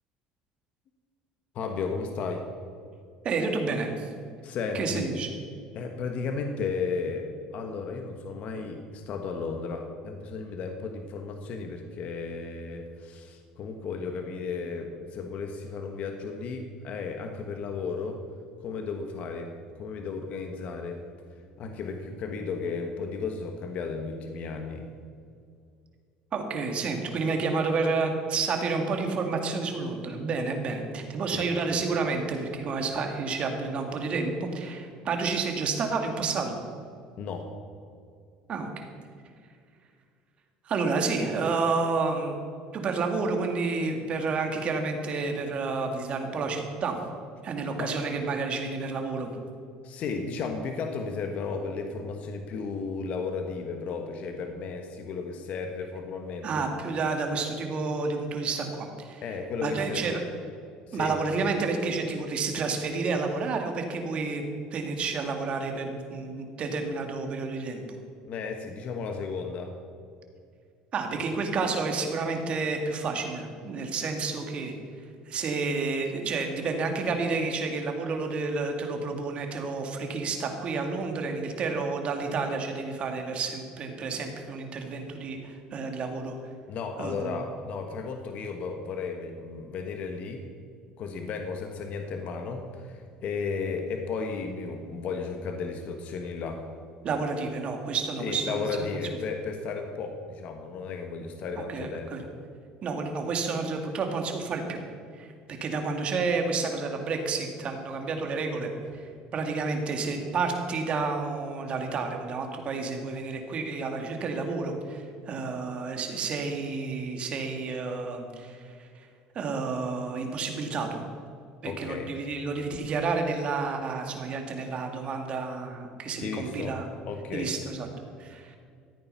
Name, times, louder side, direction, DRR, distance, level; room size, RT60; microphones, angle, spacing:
voice 1, 1.5-2.5 4.4-5.1 5.7-18.2 18.6-19.5 19.8-21.0 21.6-24.9 31.3-31.5 37.2-37.5 47.8-47.9 49.8-56.7 57.3-57.4 59.2-60.2 60.9-61.2 68.3-69.7 73.8-73.9 86.7-90.4 91.0-96.6 98.2-102.3 121.6-122.1 126.2-126.8 127.0-127.5, left 4 dB, 50° left, 5 dB, 1.3 m, -34 dB
voice 2, 3.2-4.1 4.7-5.3 26.3-36.6 38.5-38.9 40.7-42.4 42.7-47.0 47.4-49.3 56.4-59.2 59.6-60.3 60.9-64.4 64.7-67.8 70.9-74.7 75.3-86.3 87.0-87.4 97.0-98.6 101.7-102.2 102.8-104.8 105.2-119.1 119.3-121.0 121.6-126.9 127.3-127.9 128.2-128.6, right 4 dB, 40° right, 4 dB, 2.1 m, -30 dB
14.0 x 8.9 x 5.7 m, 2.3 s
cardioid pair, 120°, 3 cm